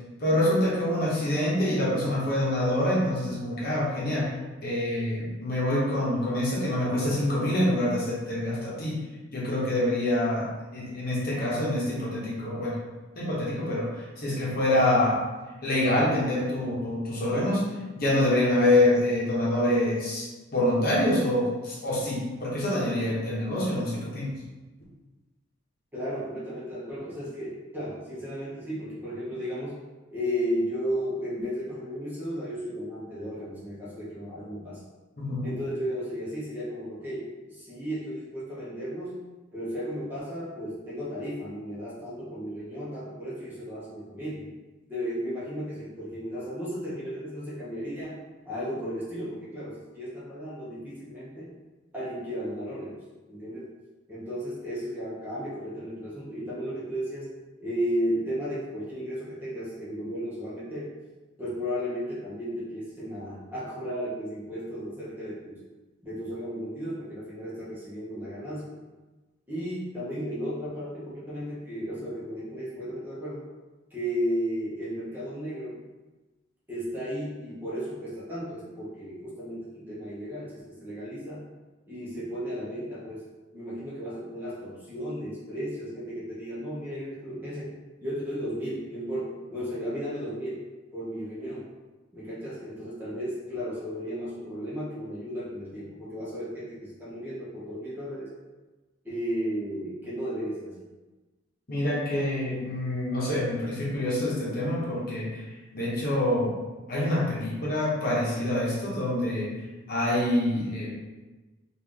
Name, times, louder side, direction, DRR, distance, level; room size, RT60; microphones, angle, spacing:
voice 1, 0.2-4.3 4.6-9.0 9.3-12.8 13.2-15.2 15.6-17.6 18.0-24.3 35.2-35.4 101.7-106.6 106.9-109.5 109.9-111.0, left 1 dB, 50° left, -6 dB, 1.1 m, -26 dB
voice 2, 25.9-29.8 30.1-34.8 35.4-39.2 39.5-44.5 44.9-48.2 48.4-51.5 51.9-53.0 53.3-53.7 54.1-57.3 57.6-60.9 61.4-65.6 66.0-68.7 69.5-73.4 73.9-75.8 76.7-81.5 81.9-83.2 83.5-87.7 88.0-90.6 90.9-91.7 92.1-98.3 99.0-100.8, equal, 10° right, -9 dB, 0.9 m, -34 dB
3.2 x 2.6 x 3.7 m, 1.2 s
head